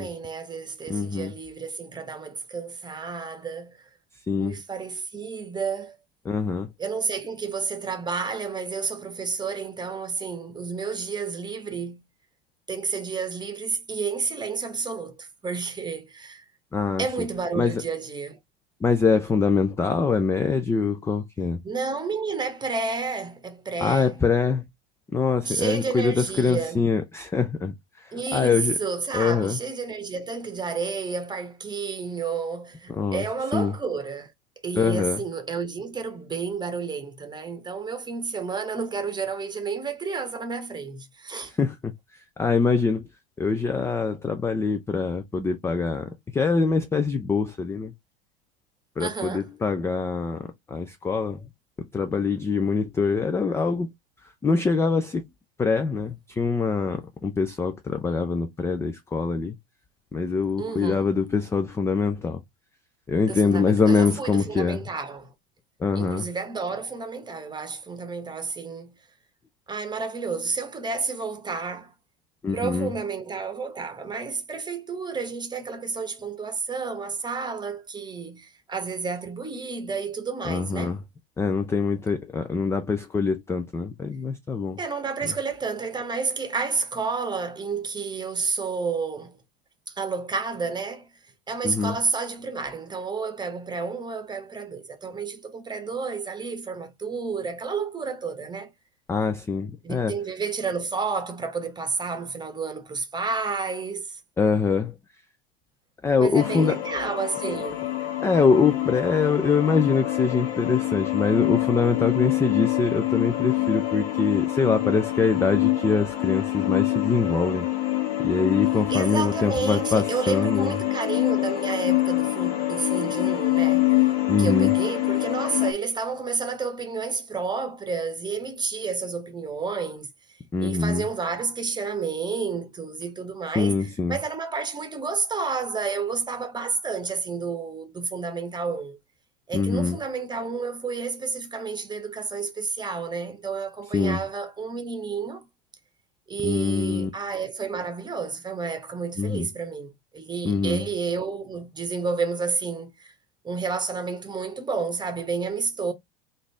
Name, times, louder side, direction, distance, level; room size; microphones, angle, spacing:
voice 1, 0.0-3.8 4.4-6.0 6.8-12.0 12.7-16.4 17.0-18.4 21.6-24.2 25.4-26.9 28.1-34.3 34.6-41.5 49.0-49.5 60.6-61.1 63.3-65.3 65.9-69.0 69.7-71.9 72.5-81.0 84.8-89.4 89.9-91.1 91.5-98.7 99.8-104.2 106.2-107.9 118.9-124.1 124.4-130.1 130.6-139.0 139.5-145.5 146.3-153.1 153.4-155.9, right 5 dB, 15° right, 1.0 m, -30 dB
voice 2, 0.9-1.3 4.3-4.5 6.3-6.7 16.7-17.1 17.6-17.7 18.8-21.6 23.8-24.6 25.1-28.7 29.1-29.6 32.9-33.2 33.5-33.7 34.7-35.2 41.4-41.9 42.4-43.1 43.4-47.9 49.0-51.4 51.9-53.9 54.4-55.2 55.6-59.5 60.1-62.4 63.1-64.8 65.8-66.3 72.4-72.9 80.4-81.0 81.4-84.8 85.2-85.3 91.6-92.0 99.1-100.1 104.4-105.0 106.0-106.8 108.2-117.7 118.2-120.7 124.3-124.7 130.5-131.1 133.6-134.2 139.5-140.0 143.9-144.2 146.4-147.1 149.2-149.5 150.4-150.9, left 5 dB, 10° left, 0.3 m, -24 dB
sound 1, 106.4-125.7, left 17 dB, 55° left, 1.1 m, -25 dB
3.9 x 2.6 x 3.2 m
hypercardioid pair, 95°, 29 cm